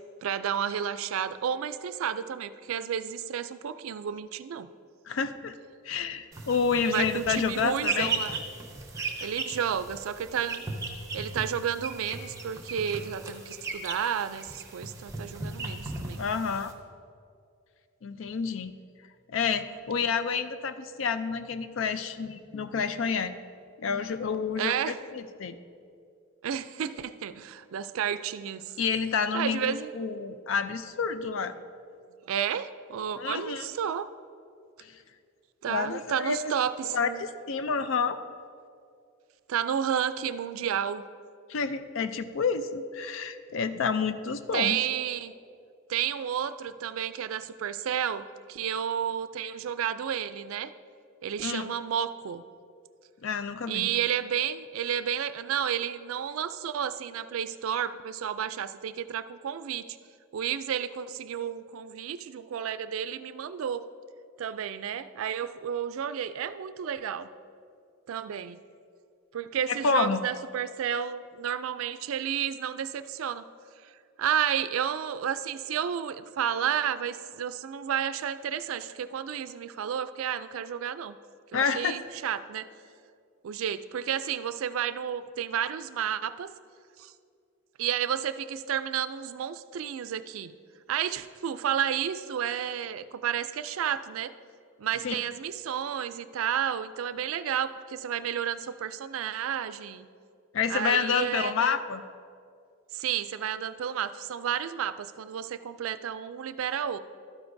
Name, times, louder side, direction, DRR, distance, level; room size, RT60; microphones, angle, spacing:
voice 1, 0.2-4.7 6.8-8.4 9.2-10.6 11.1-16.2 24.6-25.0 26.4-28.7 29.3-29.9 32.3-34.1 35.6-37.2 39.5-41.0 44.5-45.3 45.9-50.7 51.2-52.4 53.7-60.0 60.3-63.8 64.4-67.3 68.1-68.6 69.3-73.4 73.8-73.9 74.2-81.2 81.5-82.7 83.4-86.5 87.0-87.1 87.8-90.5 90.9-94.3 94.8-100.1 100.7-101.8 102.9-107.0, right 9 dB, 80° right, 13 dB, 0.3 m, -31 dB
voice 2, 5.1-5.6 5.8-8.1 16.2-16.7 18.0-18.7 19.3-23.4 23.8-25.6 28.8-31.5 33.2-33.7 34.8-34.9 35.7-36.5 36.8-37.1 37.5-38.2 41.5-44.8 51.4-51.7 53.2-53.9 69.7-70.2 81.5-82.0 95.0-95.2 100.5-102.0, left 6 dB, 70° left, 11 dB, 0.4 m, -29 dB
sound 1, 6.3-16.7, right 3 dB, 15° right, 0.7 m, -37 dB
12.5 x 9.5 x 2.6 m, 2.4 s
head